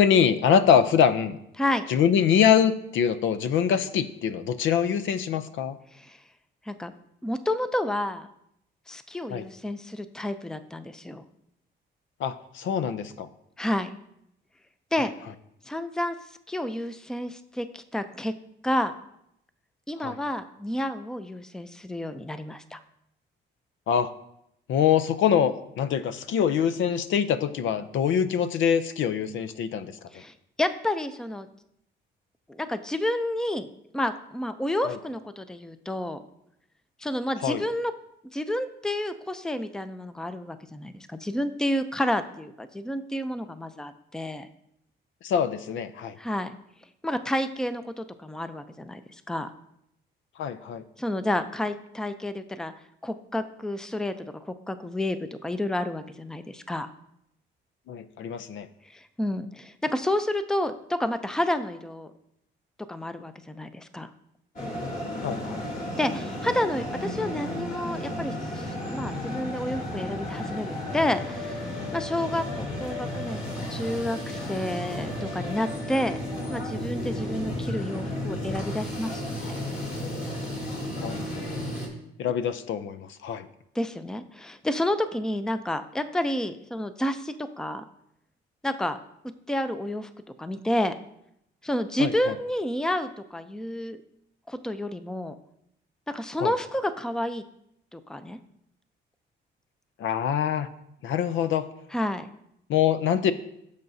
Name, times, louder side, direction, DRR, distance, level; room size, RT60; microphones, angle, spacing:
voice 1, 0.0-1.4 1.9-5.8 9.3-9.5 12.2-13.3 20.0-20.2 23.9-24.1 24.7-29.9 34.8-35.0 37.4-37.6 45.2-46.2 50.4-50.8 57.9-58.7 65.2-65.6 81.0-81.2 82.2-83.5 92.0-92.3 96.4-96.5 100.0-100.7 101.0-101.7 102.7-103.3, left 8 dB, 75° left, 12 dB, 0.6 m, -24 dB
voice 2, 7.2-8.3 8.9-11.2 13.6-13.9 14.9-15.1 15.7-16.2 16.5-18.3 18.6-18.9 19.9-22.8 30.1-31.5 32.5-33.7 33.9-36.2 37.0-37.9 38.3-44.5 46.2-46.5 47.0-49.5 51.0-52.7 53.0-56.9 58.8-62.1 62.8-64.1 66.0-76.2 76.5-79.5 83.7-87.8 88.6-89.0 89.5-90.1 90.4-91.0 91.6-94.0 94.5-95.3 96.1-97.4 97.9-98.4 101.9-102.3, left 1 dB, 5° left, 10 dB, 0.5 m, -30 dB
sound 1, 64.6-81.9, left 1 dB, 45° left, 3.0 m, -33 dB
10.5 x 6.5 x 2.7 m, 0.77 s
cardioid pair, 90°, 20 cm